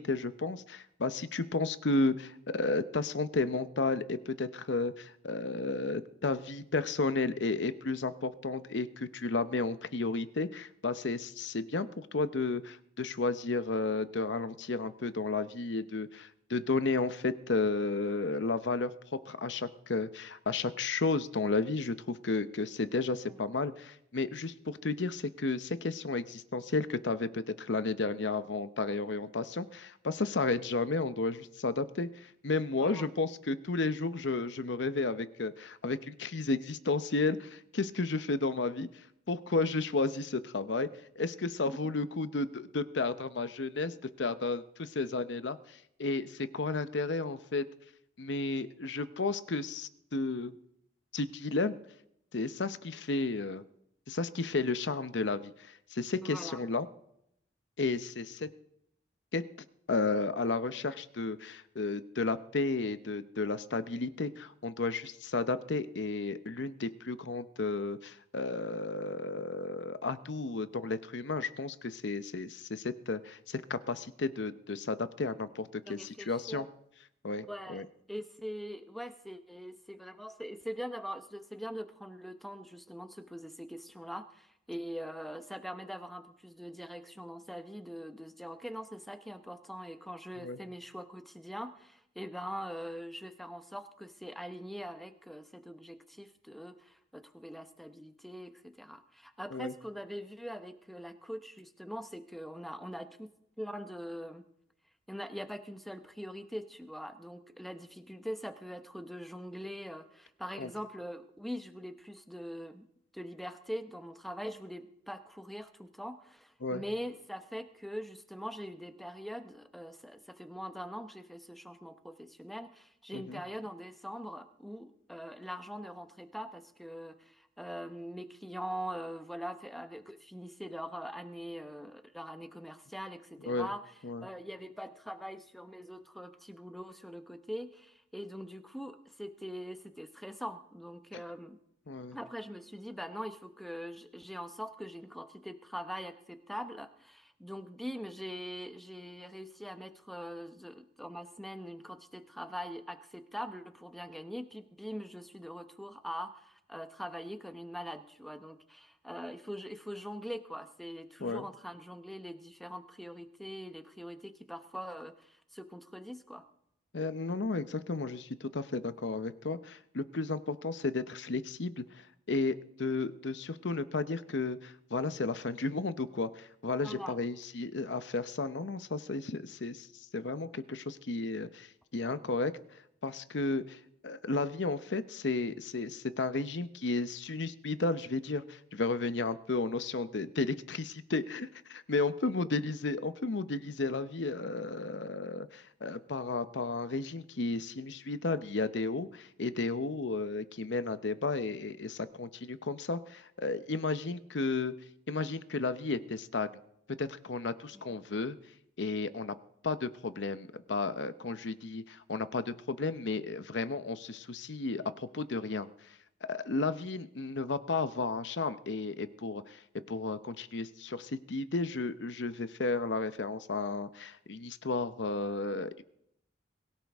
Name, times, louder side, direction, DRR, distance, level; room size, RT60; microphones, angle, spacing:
voice 1, 0.0-38.9 39.3-40.9 41.2-47.7 48.2-50.5 51.1-51.8 52.3-53.6 54.1-56.9 57.8-58.5 59.3-59.4 59.9-76.7 77.2-77.8 90.4-90.6 99.5-99.7 110.6-110.7 116.6-116.8 123.1-123.4 133.5-133.7 134.0-134.2 141.1-141.2 141.9-142.2 161.2-161.4 166.9-179.9 180.1-181.7 181.9-182.5 183.0-204.7 205.1-206.5 206.9-208.4 208.8-209.4 209.6-215.7 216.3-219.6 219.9-225.8, left 3 dB, 75° left, 13 dB, 0.7 m, -33 dB
voice 2, 56.2-56.6 75.9-76.6 77.5-103.3 103.6-104.5 105.1-112.9 113.1-133.9 134.2-141.6 142.1-166.4 176.8-177.2 207.7-208.0, equal, ahead, 7 dB, 0.9 m, -43 dB
22.5 x 16.5 x 3.5 m, 0.76 s
head